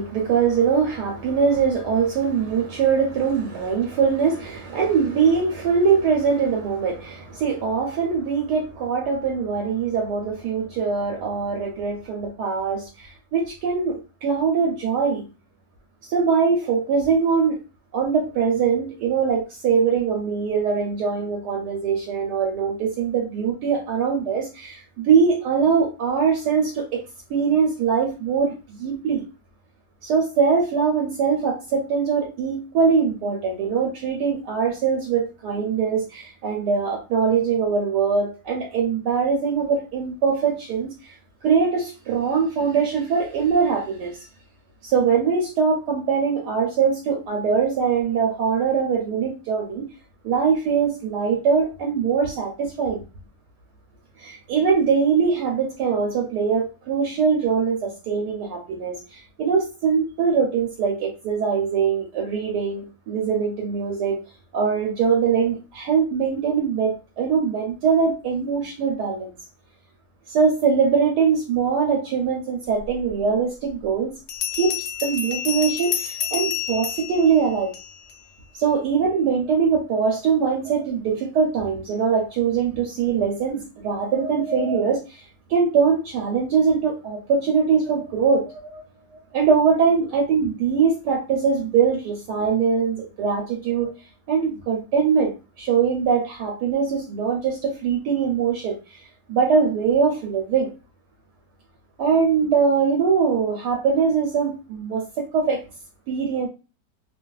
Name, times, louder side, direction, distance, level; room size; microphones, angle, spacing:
voice 1, 0.0-15.2 16.1-17.6 17.9-27.0 27.3-28.5 28.8-29.2 30.0-40.9 41.4-44.1 44.8-49.8 50.2-53.0 54.2-64.2 64.5-69.3 70.3-74.1 74.5-74.7 75.0-77.7 78.5-85.2 85.5-88.8 89.3-93.9 94.3-99.0 99.3-100.7 102.0-105.6 106.1-106.5, right 6 dB, 75° right, 1.2 m, -22 dB
Bell, 73.1-73.2 74.3-78.2, left 9 dB, 80° left, 0.6 m, -29 dB
2.8 x 2.3 x 2.3 m
omnidirectional pair, 1.9 m